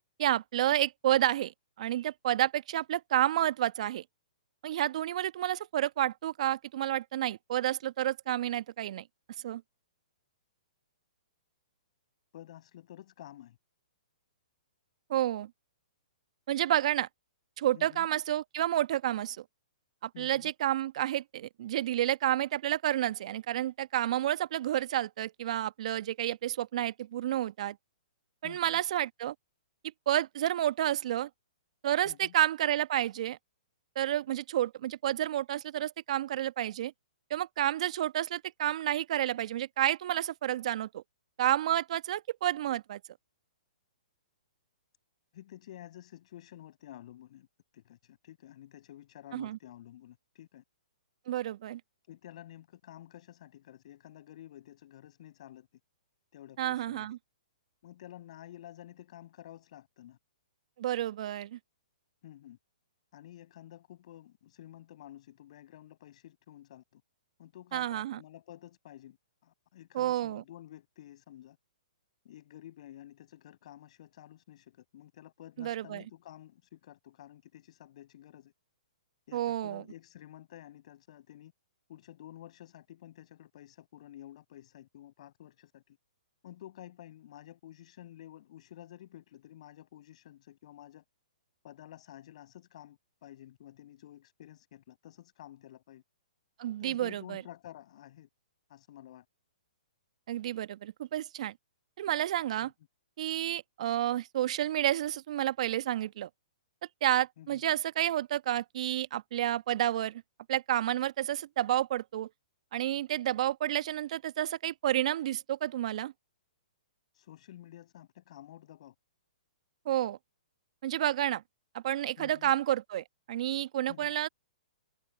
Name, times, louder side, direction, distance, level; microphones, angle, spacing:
voice 1, 0.2-4.0 4.6-9.0 9.4-9.6 15.1-15.5 16.5-17.1 17.6-19.4 20.0-27.8 28.4-29.3 30.1-31.3 31.8-33.4 33.9-36.9 37.3-41.0 41.4-43.0 49.3-49.6 51.3-51.8 56.6-57.2 60.8-61.6 67.7-68.2 69.9-70.4 75.6-76.0 79.3-79.8 96.6-97.4 100.3-101.5 102.0-102.7 103.2-106.3 107.0-110.2 110.5-112.3 112.7-116.1 119.8-120.2 120.8-121.4 121.7-124.3, right 12 dB, 55° right, 1.5 m, -30 dB
voice 2, 12.3-13.6 17.7-18.1 20.1-20.5 28.4-28.8 32.0-32.3 45.3-47.5 47.7-50.6 52.1-55.7 56.3-57.2 57.8-60.2 62.2-62.6 63.1-67.0 67.4-69.2 69.4-71.6 72.3-78.5 79.3-81.5 81.9-86.0 86.4-91.0 91.6-96.0 96.8-98.3 98.7-99.3 102.6-102.7 107.4-107.6 117.1-118.9 122.2-122.5 123.9-124.1, left 12 dB, 55° left, 6.8 m, -51 dB
hypercardioid pair, 125°, 4 cm